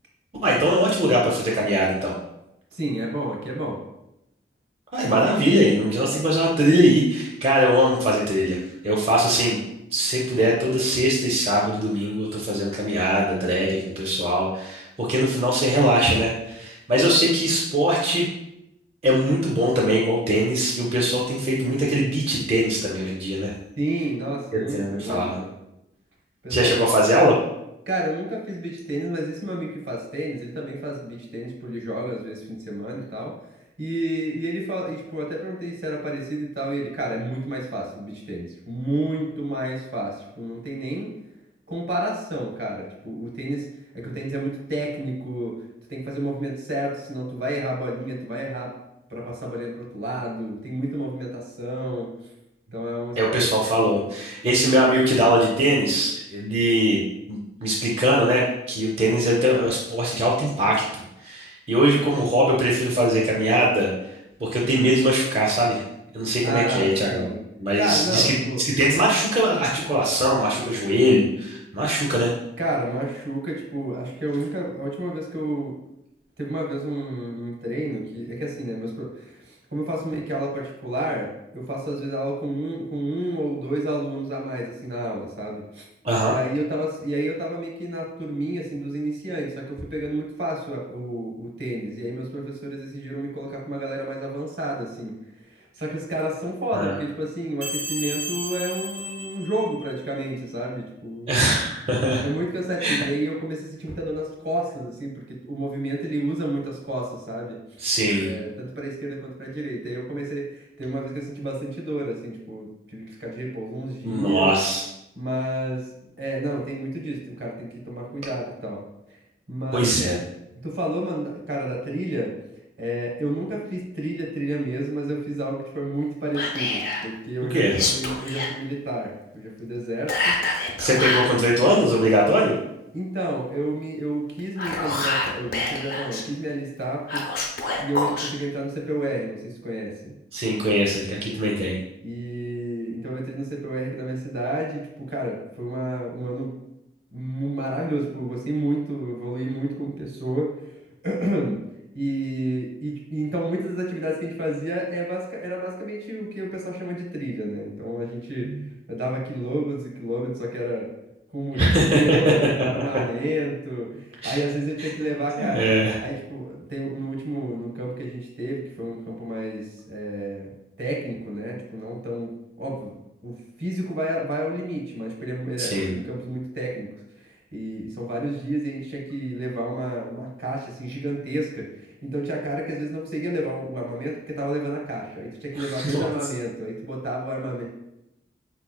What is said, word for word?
Ah, então é um ótimo lugar pra você ter caminhada, então. Sim, é bom, aqui é bom. Ai, maravilha, hein? Um dia nós temos que fazer uma trilha aí. Cara, eu amo fazer trilha. Eu faço assim, se puder, toda sexta e sábado, domingo, eu tô fazendo caminhada, trekking com o pessoal, porque no final você relaxa, né? Mas eu sei que esporte é muito bom também, igual tênis, e o pessoal tem feito muito aquele beach tênis também hoje em dia, né? Sim, nossa, Eu tenho muito ouvido bom. falar. O Você já pessoal chegou a fazer aula? Cara, eu nunca fiz beach tênis, mas esse meu amigo que faz tênis, ele também faz beach tênis, tipo, ele joga às vezes fim de semana e tal. E, e ele fala, e, tipo, eu até perguntei se era parecido e tal, e ele, cara, é muito mais fácil o beach tênis, tipo, muito mais fácil, tipo, não tem nem comparação, cara. Tipo, o tênis, é que o tênis é muito técnico, tu tem que fazer o movimento certo, senão tu vai errar a bolinha, tu vai errar para passar a bolinha pro outro lado, tem muita movimentação, então é um É, o esporte. pessoal falou. Esse meu amigo que dá aula de tênis, ele me explicando, né, que o tênis é um esporte de alto impacto. E hoje, como hobby, eu prefiro fazer caminhada porque eu tenho medo de machucar, sabe? Eu não sei como é que Ah, é, Thiagão. sim. Cara, Mas diz não, que, diz que tipo, tênis machuca a articulação, machuca o joelho, machuca, né? cara, machuca, tipo, acho que a única, a última vez que eu, teve uma vez um, um treino que, é que assim, né, meus, pro- como eu faço meio que aula particular, eu faço às vezes aula com um, com um ou dois alunos a mais, assim, na aula, sabe? E Aham. aí eu tava, e aí eu tava meio que na turminha, assim, dos iniciantes, só que eu fui pegando muito fácil a- o, o tênis, e aí meus professores decidiram me colocar com uma galera mais avançada, assim. Só que os caras são foda, porque, Ah. tipo assim, o aquecimento é um jogo praticamente, sabe? Tipo, é muito cansativo. E aí eu comecei a sentir muita dor nas costas, assim, porque o movimento ele usa muitas costas, sabe? Sim. É, tanto para a esquerda quanto para a direita. Aí eu comecei, teve uma vez que eu senti bastante dor, assim, tipo, tive que ficar de repouso uns dias, Nossa. mas, é, não, tem muito disso, o cara tem que tomar cuidado e tal. Pois Mas, é. tu falou, mano, cara, da trilha, é, eu nunca fiz trilha, trilha mesmo, mas eu fiz algo que foi muito parecido, porque O eu já quê? fui, eu já fui militar, eu já fui do exército. Você pegou com dezoito anos, obrigatório? Então, eu, me, eu quis me candidatar, eu me candidatar, não, eu quis me alistar por, e eu consegui entrar no C P U R, não sei se você conhece. Sim, conheço. Aqui também tem. E então eu entrei no C P U R aqui da minha cidade, e, tipo, cara, foi uma, um ano mu- maravilhoso, tipo, eu gostei muito, eu evoluí muito como pessoa. E, e- então muitas das atividades que a gente fazia é basica- era basicamente o que o pessoal chama de trilha, né? Então a gente dava quilômetros e quilômetros, só que era com mochila, com armamento. Aí às vezes eu tinha que levar, cara. É. Aí, tipo, tem no último, no campo que a gente teve, que foi um campo mais é, técnico, né? Tipo, não tão. Óbvio, o físico vai, vai ao limite, mas tipo, ele é, ele é em Sim. campos muito técnicos. E são vários dias e a gente tinha que levar uma, uma caixa assim gigantesca. Então tinha cara que às vezes não conseguia levar o armamento porque tava levando a caixa. Aí tu tinha que levar dois Nossa. armamentos. Aí tu botava o armamento.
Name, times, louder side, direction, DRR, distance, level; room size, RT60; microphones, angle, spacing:
voice 1, 0.4-2.2 4.9-8.6 8.8-9.6 9.9-18.3 19.0-23.5 24.7-25.3 26.5-27.4 53.2-57.0 57.3-63.9 64.4-65.8 66.1-67.3 67.6-68.3 68.6-72.3 86.0-86.3 96.7-96.9 101.3-102.2 102.8-103.0 107.8-108.3 114.0-114.8 119.7-120.2 127.5-127.7 130.8-132.5 140.3-141.8 158.4-158.7 161.6-162.2 164.2-164.4 164.8-164.9 165.4-166.0 175.6-175.9 185.6-186.0, equal, 35° right, -3 dB, 0.5 m, -21 dB
voice 2, 2.7-3.8 23.8-25.5 26.4-26.7 27.9-33.3 33.8-41.1 41.7-43.6 43.9-45.6 45.9-48.7 49.1-52.1 52.7-53.3 53.8-54.0 66.4-67.4 67.8-68.6 72.6-75.7 76.4-85.8 86.3-95.1 95.5-101.4 102.2-107.6 108.2-114.5 115.2-115.9 116.2-118.8 119.5-119.8 120.6-122.3 122.8-130.4 130.9-131.5 132.9-137.2 137.8-139.9 142.0-146.5 147.1-150.7 151.0-151.6 151.9-158.5 158.9-160.9 161.3-165.6 166.0-170.5 170.8-172.3 172.6-172.9 173.2-176.9 177.2-187.6, right 1 dB, 70° right, -1 dB, 0.9 m, -30 dB
sound 1, 97.6-100.2, equal, 90° right, 1.5 m, -33 dB
Whispering, 126.3-127.1 127.7-128.5 130.1-131.3 134.4-136.2 137.1-138.3, left 3 dB, 55° left, 0.6 m, -26 dB
4.1 x 3.0 x 2.2 m, 0.84 s
head